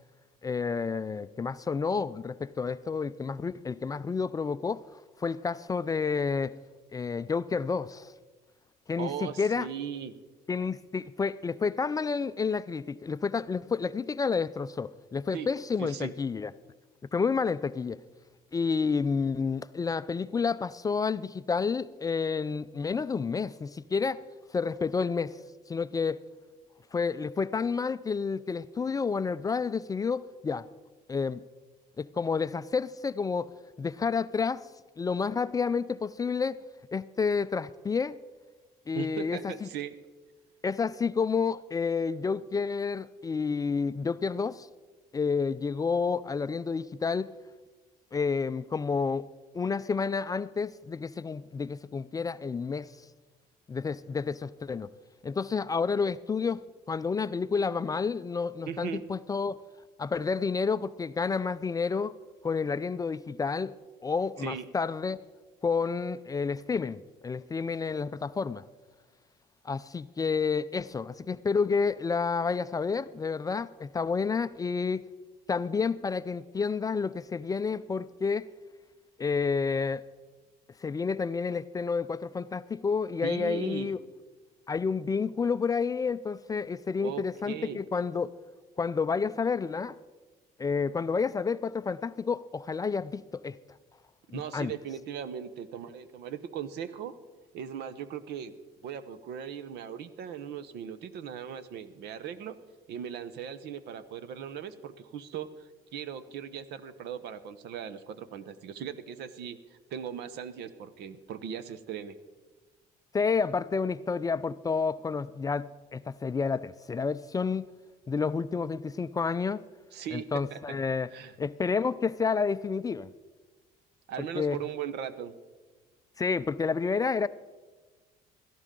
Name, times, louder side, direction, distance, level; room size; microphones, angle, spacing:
voice 1, 0.4-4.8 5.2-6.6 6.9-8.1 8.9-9.7 10.5-16.5 17.1-18.0 18.5-24.2 24.5-25.4 25.7-26.2 26.9-30.7 31.1-31.4 32.0-33.5 33.8-34.7 35.0-36.6 36.9-38.2 38.9-39.7 40.6-44.7 45.1-47.3 48.1-49.3 49.5-52.9 53.7-54.9 55.2-59.5 60.0-62.2 62.4-63.8 64.0-65.2 65.6-68.6 69.6-75.0 75.5-78.5 79.2-80.0 80.8-84.0 84.7-88.3 88.8-90.0 90.6-93.6 94.3-94.7 113.1-117.7 118.1-119.6 120.1-121.1 121.4-123.1 124.4-124.6 126.2-127.3, left 5 dB, 20° left, 0.3 m, -30 dB
voice 2, 9.0-10.1 15.3-15.5 15.8-16.1 38.9-39.9 58.7-59.0 64.4-64.7 83.2-83.9 87.0-87.8 94.3-97.1 97.5-98.5 98.8-102.6 102.9-109.6 109.9-112.2 119.9-120.6 121.1-121.4 124.1-125.3, right 8 dB, 80° right, 0.9 m, -38 dB
17.0 x 13.5 x 3.8 m
cardioid pair, 110°, 17 cm